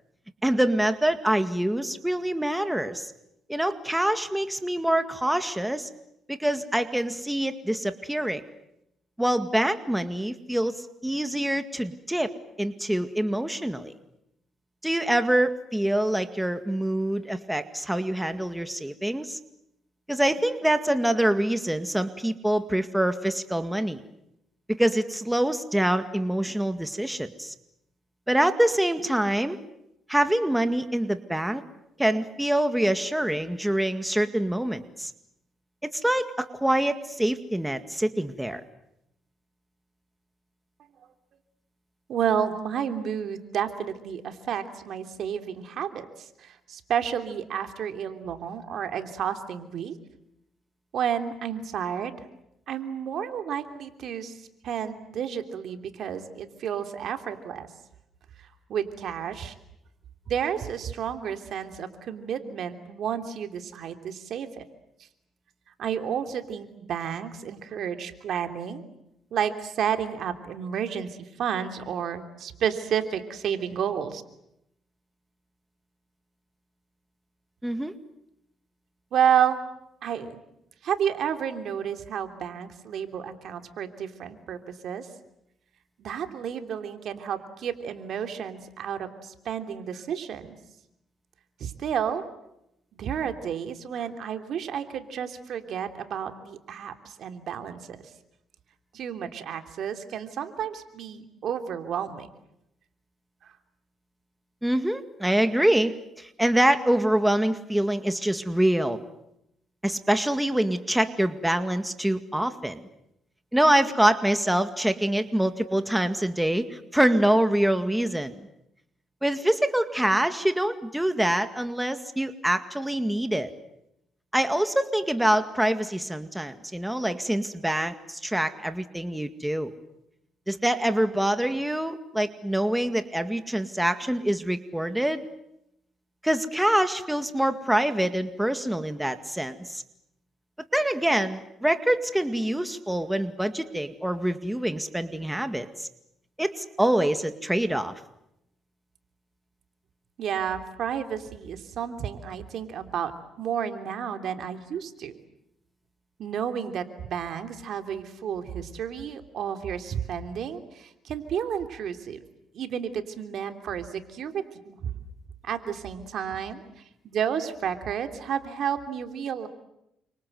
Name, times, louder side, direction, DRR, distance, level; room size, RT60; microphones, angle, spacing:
voice 1, 0.4-3.1 3.5-5.9 6.3-8.4 9.2-12.3 12.6-13.9 14.8-19.4 20.1-24.0 24.7-27.5 28.3-29.6 30.1-31.6 32.0-35.1 35.8-38.6 77.6-77.9 104.6-109.0 109.8-112.8 113.5-118.4 119.2-123.5 124.3-129.7 130.5-135.2 136.2-139.8 140.7-145.9 146.4-147.9, right 1 dB, 5° right, 8 dB, 2.0 m, -25 dB
voice 2, 42.1-50.0 50.9-52.2 52.7-54.4 54.6-57.7 58.4-59.5 60.3-64.6 65.8-68.8 69.3-74.2 79.1-79.6 80.0-80.4 80.8-85.1 86.0-90.6 91.6-92.2 92.9-98.0 98.9-102.3 103.4-103.5 150.2-153.1 153.4-155.1 156.2-162.2 162.5-164.9 165.4-166.6 167.0-169.5, right 8 dB, 70° right, 7 dB, 3.1 m, -31 dB
29.5 x 26.0 x 7.9 m, 0.82 s
cardioid pair, 90°, 0 cm